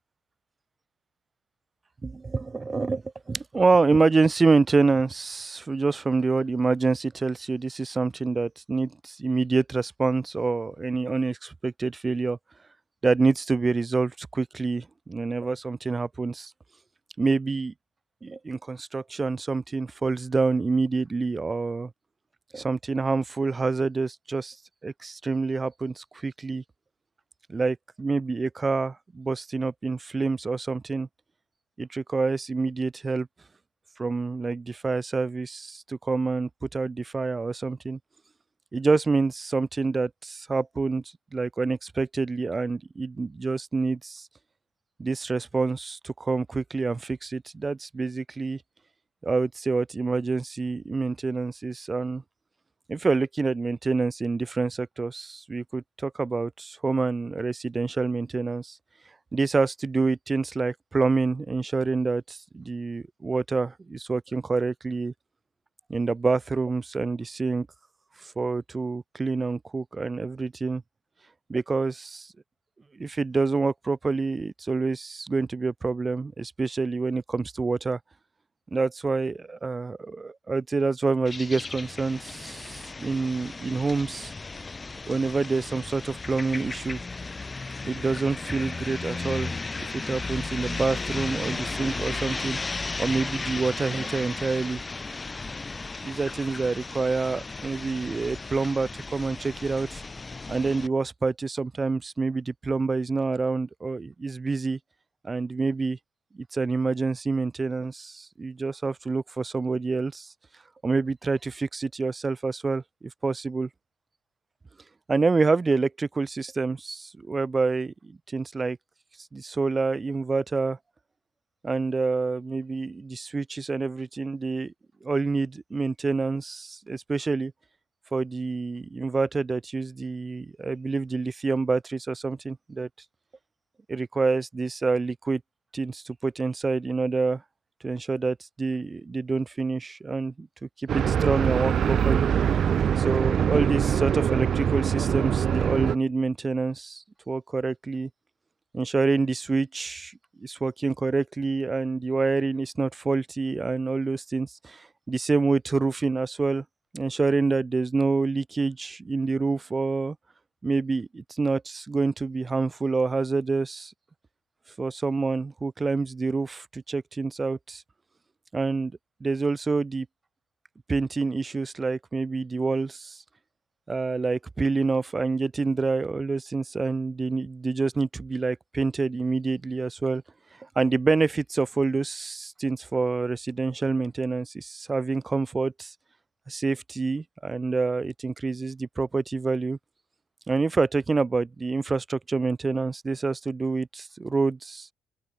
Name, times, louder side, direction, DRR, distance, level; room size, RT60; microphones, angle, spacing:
voice 1, 2.0-12.4 13.0-16.5 17.2-17.7 18.2-21.9 22.5-24.6 24.8-26.6 27.5-31.1 31.8-33.3 34.0-38.0 38.7-41.0 41.3-44.3 45.0-48.6 49.2-52.2 52.9-58.8 59.3-65.1 65.9-67.7 68.2-70.8 71.5-72.3 72.9-78.0 78.7-84.3 85.1-87.0 87.8-92.6 93.0-94.8 96.0-100.0 100.5-104.8 105.2-106.0 106.5-110.3 110.8-112.8 113.2-113.7 115.1-118.8 119.3-120.8 121.6-124.7 125.0-127.5 128.1-132.9 133.9-135.4 135.7-137.4 137.8-140.5 140.8-142.3 143.0-148.1 148.7-156.6 156.9-160.2 160.6-163.9 164.8-167.8 168.5-168.9 169.2-170.1 170.9-173.2 173.9-180.2 180.7-185.9 186.5-189.8 190.5-194.9, right 4 dB, 30° right, 3.2 m, -27 dB
sound 1, 81.3-100.9, left 3 dB, 25° left, 4.2 m, -35 dB
sound 2, 140.9-146.0, right 8 dB, 60° right, 1.3 m, -23 dB
open air
cardioid pair, 90°, 0 cm